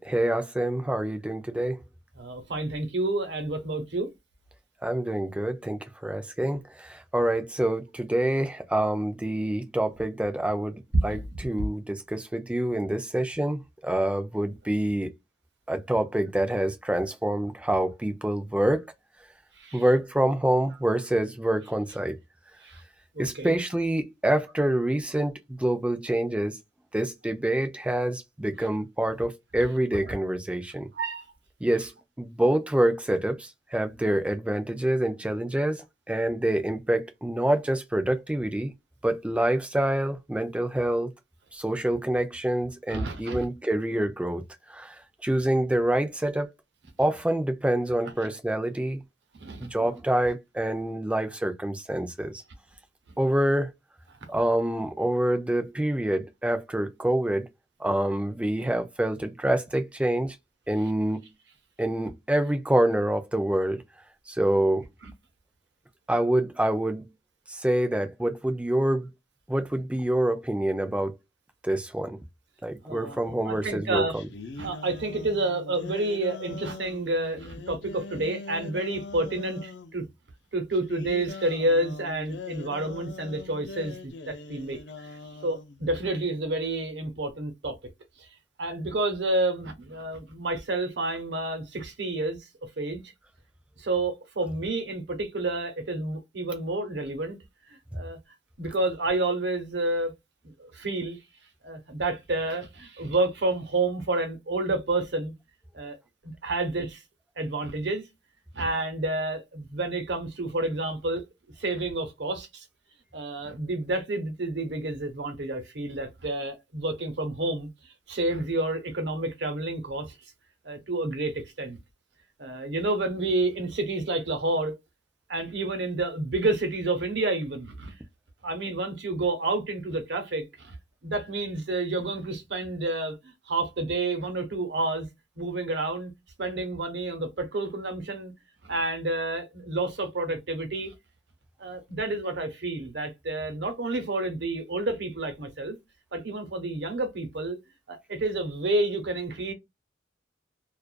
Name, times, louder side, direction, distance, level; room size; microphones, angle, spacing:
voice 1, 0.0-1.8 4.8-15.1 15.7-18.8 19.7-22.2 23.2-26.6 26.9-30.9 31.6-31.9 32.2-38.7 39.0-41.1 41.5-44.4 44.7-46.5 47.0-49.0 49.6-52.4 53.2-53.7 54.3-57.5 57.8-60.4 60.7-61.2 61.8-63.8 64.3-64.9 66.1-67.1 67.5-69.1 69.5-71.2 71.6-72.2 72.6-74.2, right 1 dB, 5° right, 0.3 m, -26 dB
voice 2, 2.2-4.1 10.9-11.2 19.6-19.8 22.6-22.8 23.1-23.6 28.6-28.7 30.0-30.1 30.9-31.2 42.9-43.5 49.3-49.7 65.0-65.1 72.8-73.2 73.4-74.2 74.6-80.1 80.5-87.8 88.2-88.3 88.6-92.4 92.8-93.0 93.8-97.4 97.7-98.2 98.6-100.1 100.4-101.2 101.6-105.3 105.7-106.0 106.4-107.0 107.4-108.1 108.5-111.2 111.6-112.7 113.1-117.7 118.1-120.1 120.6-121.8 122.4-124.7 125.3-127.9 128.4-130.8 131.0-135.1 135.4-136.1 136.4-138.3 138.6-140.9 141.6-145.8 146.1-147.6 147.9-149.5, right 2 dB, 75° right, 0.8 m, -29 dB
Shri Rama jai Rama jai jai Rama, 74.1-79.9 80.7-85.8, left 3 dB, 75° left, 0.5 m, -42 dB
2.3 x 2.2 x 2.4 m
head